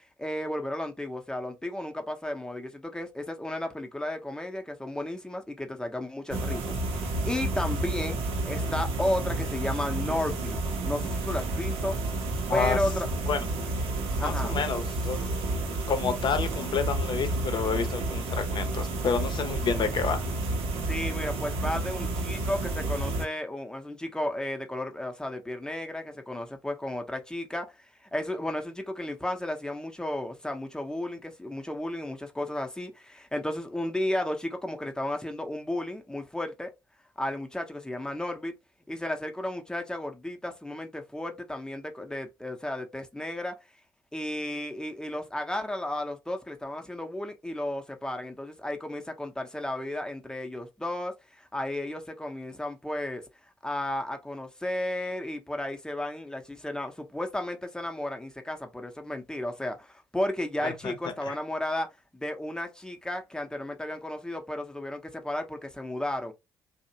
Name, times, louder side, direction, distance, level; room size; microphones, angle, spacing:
voice 1, 0.2-8.2 8.5-11.9 12.5-13.1 14.2-14.6 20.8-36.7 37.2-38.5 38.9-43.5 44.1-53.2 53.6-61.9 62.1-66.3, left 1 dB, 5° left, 0.7 m, -33 dB
sound 1, 6.3-23.3, right 2 dB, 65° right, 0.7 m, -30 dB
voice 2, 14.1-15.5 15.9-20.2 60.6-60.9 61.3-61.4, left 6 dB, 50° left, 0.7 m, -29 dB
2.6 x 2.1 x 2.7 m
figure-of-eight pair, 40°, 10 cm